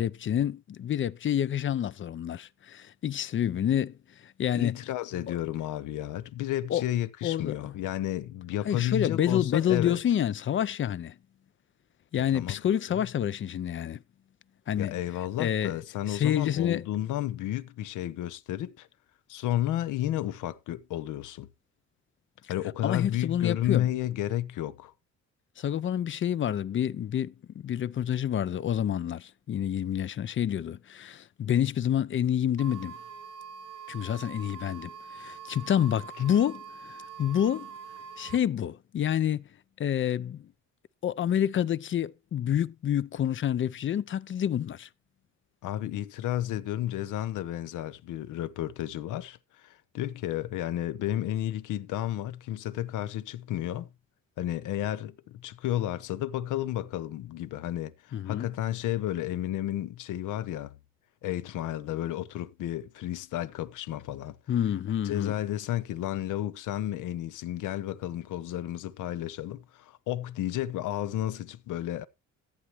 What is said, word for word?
Rapçinin bir rapçiye yakışan laflar onlar. İkisi birbirini yani İtiraz ediyorum abi ya. Bir rapçiye o orada yakışmıyor. Yani hayır şöyle yapabilecek battle olsa battle diyorsun evet. yani savaş yani. Yani Tamam. psikolojik savaş da var işin içinde yani. Ya Hani eyvallah e, da sen o zaman seyircisini olduğundan büyük bir şey gösterip sonra yine ufak gö- oluyorsun. Hani o ama kadar hepsi büyük bunu yapıyor. görünmeye gerek yok. Sagopa'nın bir şeyi vardı. Bir, bir, bir röportajı vardı o zamanlar. Yine yirmi yaşına şey diyordu. Ben hiçbir zaman en iyiyim demedim. Çünkü zaten en iyi bendim. Şimdi tam bak bu bu şey bu. Yani e, o Amerika'daki büyük büyük konuşan rapçilerin taklidi bunlar. Abi itiraz ediyorum. Ceza'nın da benzer bir röportajı var. Diyor ki yani benim en iyilik iddiam var. Kimse de karşı çıkmıyor. Hani eğer çıkıyorlarsa da bakalım bakalım gibi. Hani Hı hı. hakikaten şey böyle Eminem'in şeyi var ya Eight Mile'da böyle oturup bir freestyle kapışma falan. Hı hı hı. Ceza'ya desen ki lan lavuk sen mi en iyisin gel bakalım kozlarımızı paylaşalım. Ok diyecek ve ağzına sıçıp böyle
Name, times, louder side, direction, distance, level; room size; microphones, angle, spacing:
voice 1, 0.0-4.0 4.2-4.8 6.7-6.8 7.2-7.7 8.7-11.2 12.1-14.0 14.7-14.9 15.4-15.7 16.1-16.8 22.4-22.5 22.8-23.8 25.6-33.0 33.9-37.7 38.2-39.5 39.8-40.5 41.0-44.9 58.1-58.5 64.5-65.4, left 10 dB, 40° left, 0.5 m, -28 dB
voice 2, 4.5-10.0 12.3-12.6 12.9-13.1 14.8-18.9 19.3-21.5 22.5-24.9 45.6-53.9 54.4-60.8 61.2-64.4 65.0-72.0, left 13 dB, 85° left, 0.8 m, -32 dB
sound 1, 32.6-38.4, right 6 dB, 80° right, 1.6 m, -44 dB
14.5 x 8.3 x 3.0 m
cardioid pair, 90°, 30 cm